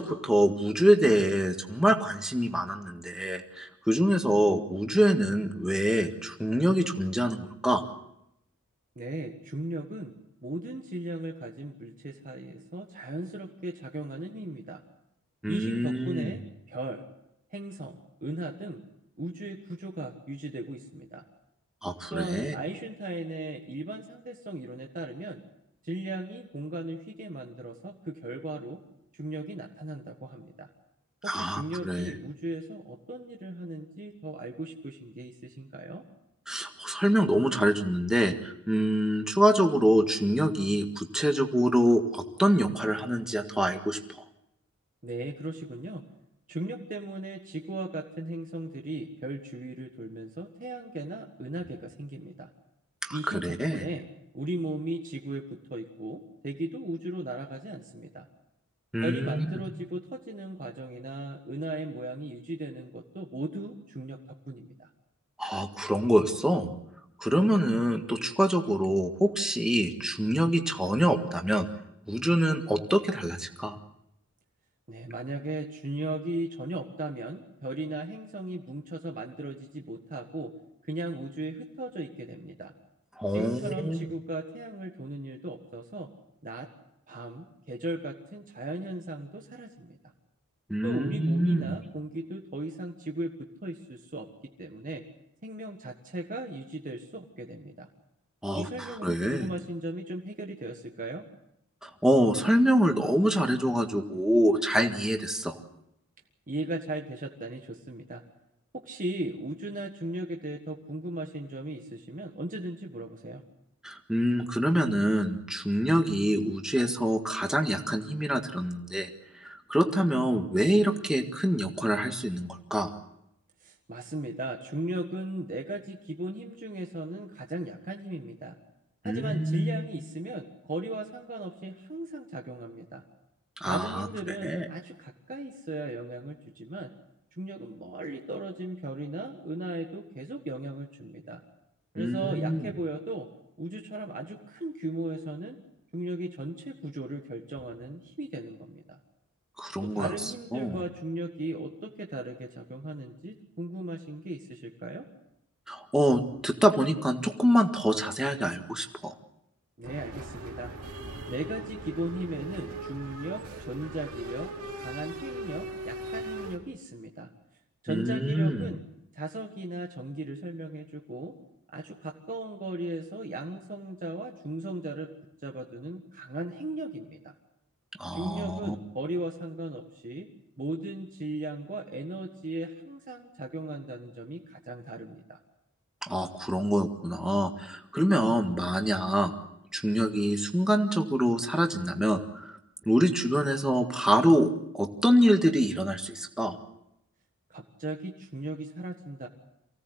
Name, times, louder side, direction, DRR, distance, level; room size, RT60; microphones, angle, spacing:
voice 1, 0.0-7.8 15.4-16.3 21.8-22.5 31.3-32.1 36.5-44.0 53.0-53.9 58.9-59.5 65.4-66.7 67.2-71.7 72.1-73.7 83.2-84.1 90.7-91.7 98.4-99.5 101.8-105.5 113.8-119.1 119.4-122.9 129.0-129.9 133.6-134.7 142.0-142.7 149.6-150.1 150.5-150.8 155.7-159.1 167.9-168.7 178.0-178.7 186.0-189.3 189.7-192.6 192.9-196.6, equal, 5° right, 4 dB, 1.7 m, -26 dB
voice 2, 9.0-10.1 10.4-14.8 15.5-16.4 16.7-17.1 17.5-18.8 19.2-21.2 22.1-25.4 25.8-28.8 29.2-30.7 31.2-36.0 45.0-46.0 46.5-52.5 53.1-54.0 54.3-58.3 59.0-64.9 74.9-80.5 80.8-82.7 83.3-86.1 86.4-86.7 87.1-90.0 90.8-94.3 94.6-95.0 95.4-97.9 98.5-101.2 106.5-108.2 108.7-113.4 123.6-128.6 129.0-133.0 133.6-136.9 137.4-141.4 141.9-143.3 143.6-145.6 145.9-149.0 149.8-155.0 159.8-160.7 161.3-164.5 164.8-167.3 167.8-168.8 169.1-171.3 171.7-175.1 175.4-177.3 178.1-180.3 180.6-185.4 197.5-199.3, right 1 dB, 40° right, 2 dB, 1.6 m, -37 dB
sound 1, 159.8-166.6, right 1 dB, 75° right, 2.8 m, -39 dB
24.5 x 17.0 x 8.0 m, 0.81 s
head